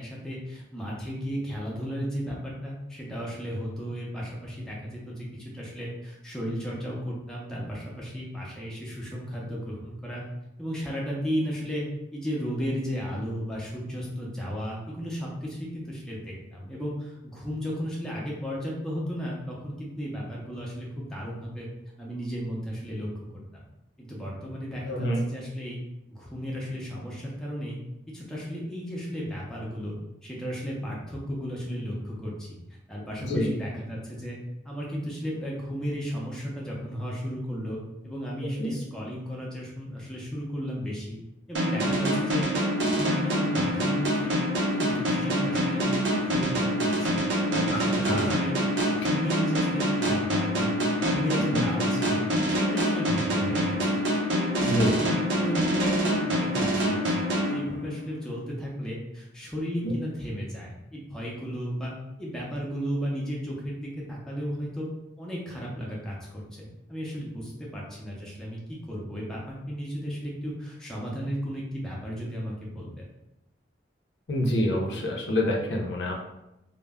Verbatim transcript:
সাথে মাঠে গিয়ে খেলাধুলার যে ব্যাপারটা, সেটা আসলে হতো। এর পাশাপাশি দেখা যেত যে কিছুটা আসলে শরীরচর্চাও করতাম। তার পাশাপাশি বাসায় এসে সুষম খাদ্য গ্রহণ করা এবং সারাটা দিন আসলে এই যে রোদের যে আলো বা সূর্যাস্ত যাওয়া, এগুলো সবকিছুই কিন্তু আসলে দেখতাম এবং ঘুম যখন আসলে আগে পর্যাপ্ত হতো না, তখন কিন্তু এই ব্যাপারগুলো আসলে খুব দারুণভাবে আমি নিজের মধ্যে আসলে লক্ষ্য করতাম। কিন্তু বর্তমানে দেখা হু, হু। যাচ্ছে যে আসলে এই ঘুমের আসলে সমস্যার কারণেই কিছুটা আসলে এই যে আসলে ব্যাপারগুলো, সেটার আসলে পার্থক্যগুলো আসলে লক্ষ্য করছি। তার জি। পাশাপাশি দেখা যাচ্ছে যে আমার কিন্তু আসলে আ ঘুমের এই সমস্যাটা যখন হওয়া শুরু করলো এবং আমি হু, হু। আসলে স্ক্রলিং করা যখন আসলে শুরু করলাম বেশি এবং দেখা যাচ্ছে যে কিছুটা আসলে মাথার মধ্যে বুদ্ধিজীবী আসলে ঘুরে বেড়াচ্ছে। তার পাশাপাশি আসলে ঘুমের যে আসলে ব্যাপার বা ঘুমের যে লালসা, সেটা আসলে নষ্ট হয়ে যাচ্ছে। জি। এবং প্রতিদিন আসলে ভয় কাজ করছে যে এভাবে আসলে চলতে থাকলে শরীরই কিনা থেমে যায়। এই ভয়গুলো বা এই ব্যাপারগুলো বা নিজের চোখের দিকে তাকালেও হয়তো অনেক খারাপ লাগা কাজ করছে। আমি আসলে বুঝতে পারছি না যে আসলে আমি কি করব? এই ব্যাপারটি নিয়ে যদি আসলে একটু সমাধানের কোনো একটি ব্যাপার যদি আমাকে বলতেন। জি, অবশ্যই। আসলে দেখেন মানে আপ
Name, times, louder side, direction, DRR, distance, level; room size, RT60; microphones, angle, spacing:
voice 1, 0.0-10.2 10.6-11.8 12.1-21.7 22.0-23.1 23.5-23.6 24.0-25.8 26.1-27.8 28.1-30.0 30.2-32.5 32.9-34.4 34.6-41.2 41.5-42.5 42.8-45.8 46.1-47.2 47.5-48.5 48.8-54.0 54.3-64.9 65.2-73.0, equal, 5° left, -5 dB, 0.5 m, -34 dB
voice 2, 24.8-25.2 33.2-33.5 38.6-38.7 47.7-48.4 51.3-51.6 54.6-54.9 59.8-59.9 74.3-76.1, equal, 65° left, 0 dB, 0.5 m, -27 dB
sound 1, 41.5-58.1, equal, 85° right, 0.6 m, -26 dB
2.1 x 2.0 x 3.4 m, 0.87 s
head